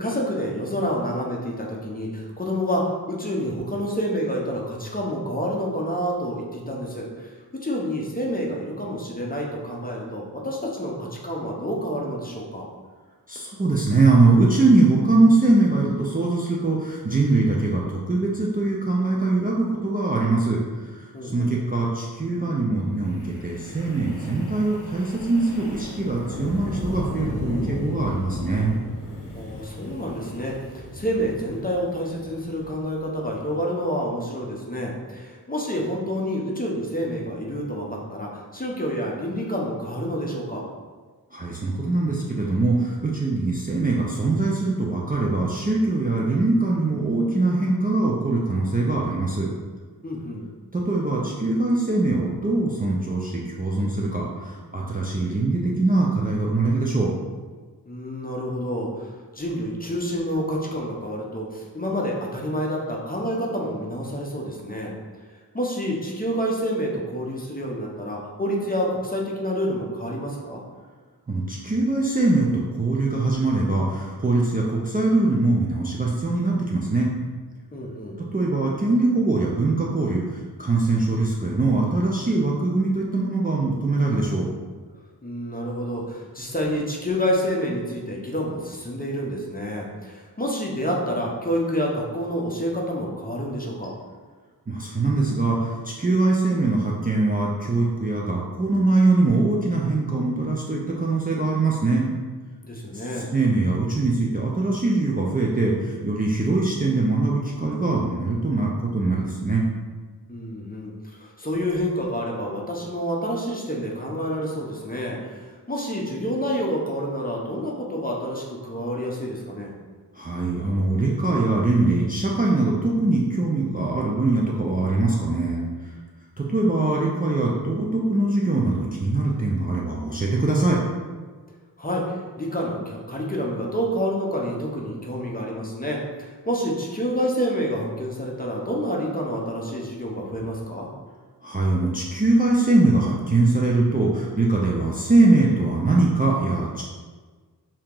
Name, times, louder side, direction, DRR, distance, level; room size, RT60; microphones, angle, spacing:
voice 1, 0.0-12.6 21.1-21.6 29.3-40.6 50.0-50.5 57.9-64.9 65.5-70.6 77.7-78.2 85.2-93.9 102.6-103.3 110.3-119.7 131.8-140.9, equal, 20° left, -2 dB, 0.6 m, -28 dB
voice 2, 13.3-20.6 21.2-28.8 41.3-49.5 50.7-57.2 71.3-72.5 72.7-77.1 78.2-84.5 94.7-102.1 102.9-109.6 120.1-125.6 126.5-130.8 141.4-146.8, right 2 dB, 20° right, -4 dB, 0.4 m, -22 dB
Wind, 23.0-33.3, left 1 dB, 50° left, 0.8 m, -35 dB
2.8 x 2.8 x 3.6 m, 1.4 s
wide cardioid pair, 55°, 41 cm